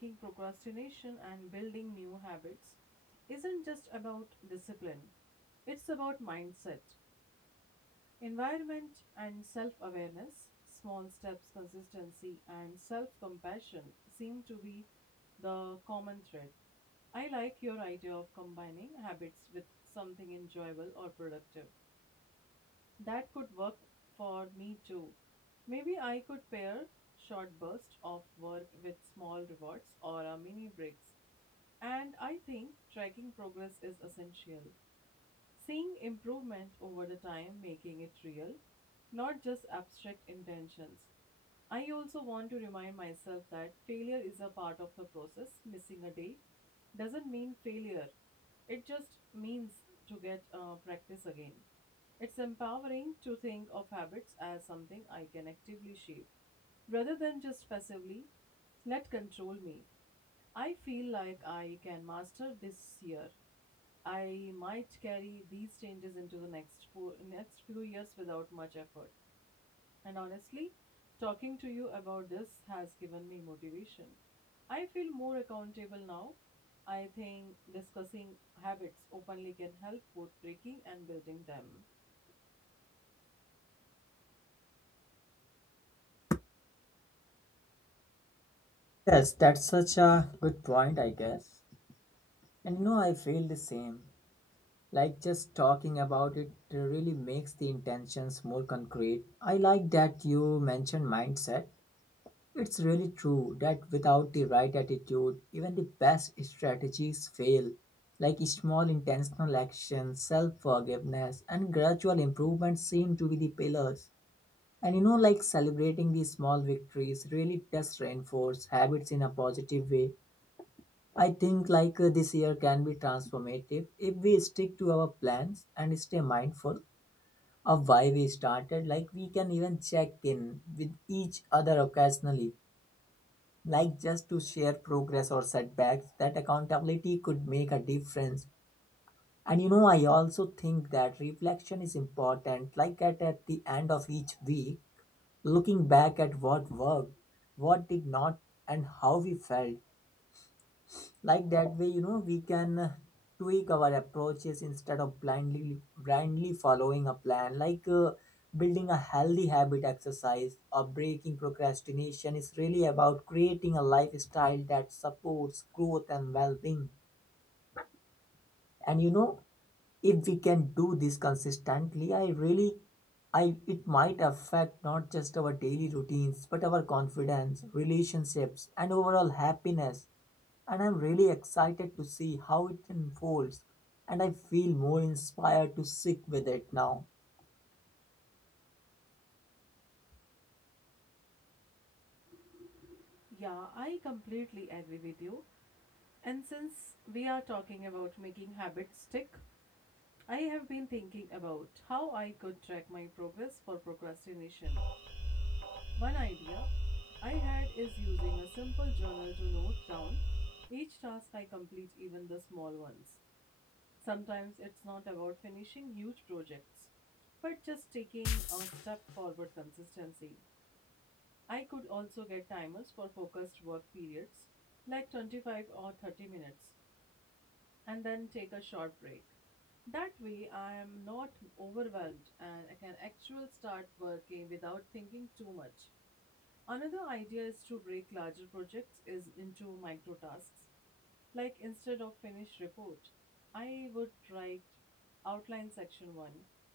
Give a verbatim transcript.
breaking procrastination and building new habits isn't just about discipline, it's about mindset, environment, and self awareness. Small steps, consistency, and self compassion seem to be the common thread. I like your idea of combining habits with something enjoyable or productive. That could work for me too. Maybe I could pair short bursts of work with small rewards or a mini breaks. And I think tracking progress is essential. Seeing improvement over the time, making it real, not just abstract intentions. I also want to remind myself that failure is a part of the process. Missing a day doesn't mean failure, it just means to get uh, practice again. It's empowering to think of habits as something I can actively shape rather than just passively let control me. I feel like I can master this year. I might carry these changes into the next four, next few years without much effort. And honestly, talking to you about this has given me motivation. I feel more accountable now. I think discussing habits openly can help both breaking and building them. Yes, that's such a good point, I guess. And you know, I feel the same. Like just talking about it really makes the intentions more concrete. I like that you mentioned mindset. It's really true that without the right attitude, even the best strategies fail. Like small intentional actions, self forgiveness, and gradual improvement seem to be the pillars. And you know, like celebrating these small victories really does reinforce habits in a positive way. I think like uh, this year can be transformative if we stick to our plans and stay mindful of why we started. Like we can even check in with each other occasionally, like just to share progress or setbacks. That accountability could make a difference. And you know, I also think that reflection is important, like at, at the end of each week, looking back at what worked, what did not, and how we felt. Like that way, you know, we can uh, tweak our approaches instead of blindly blindly following a plan. Like uh, building a healthy habit exercise or breaking procrastination is really about creating a lifestyle that supports growth and well-being. And you know, if we can do this consistently, I really I it might affect not just our daily routines but our confidence, relationships, and overall happiness. And I'm really excited to see how it unfolds, and I feel more inspired to stick with it now. Yeah, I completely agree with you. And since we are talking about making habits stick, I have been thinking about how I could track my progress for procrastination. One idea I had is using a simple journal to note down each task I complete, even the small ones. Sometimes it's not about finishing huge projects, but just taking a step forward consistency. I could also get timers for focused work periods, like twenty-five or thirty minutes, and then take a short break. That way, I am not overwhelmed and I can actually start working without thinking too much. Another idea is to break larger projects is into micro tasks. Like instead of finished report, I would write outline section one,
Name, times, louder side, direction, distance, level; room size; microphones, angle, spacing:
voice 1, 0.0-2.7 3.3-5.1 5.7-6.8 8.2-10.3 10.8-13.9 14.2-14.8 15.4-16.5 17.1-19.6 20.0-21.7 23.0-23.7 24.2-25.1 25.7-26.9 27.2-30.9 31.8-34.7 35.7-38.6 39.1-41.0 41.7-46.4 46.9-48.1 48.7-49.1 49.3-49.7 50.1-51.6 52.2-56.2 56.9-58.3 58.8-59.8 60.5-63.3 64.0-66.7 66.9-69.1 70.0-70.7 71.2-74.1 74.7-76.3 76.9-81.8 192.3-195.4 196.2-199.4 200.3-204.8 206.0-206.7 207.2-210.2 210.7-213.0 214.0-216.6 217.4-220.4 221.5-224.3 224.9-226.5 227.9-229.2 229.9-235.9 236.7-240.4 241.3-243.0 243.5-244.6 245.2-246.4, equal, 10° right, 1.7 m, -45 dB
voice 2, 89.1-91.4 92.6-94.0 94.9-101.7 102.5-107.7 108.2-114.0 114.8-120.1 121.2-126.8 127.6-132.5 133.6-138.4 139.5-144.8 145.4-147.1 147.6-148.3 148.7-149.8 150.9-153.0 153.4-158.2 158.5-166.9 168.8-169.4 170.0-172.8 173.3-180.0 180.7-183.6 184.1-187.0, left 1 dB, 15° left, 0.7 m, -30 dB
sound 1, 204.6-210.7, equal, 45° right, 2.4 m, -36 dB
sound 2, 218.2-219.5, left 8 dB, 90° left, 0.3 m, -38 dB
5.0 x 2.5 x 2.2 m
head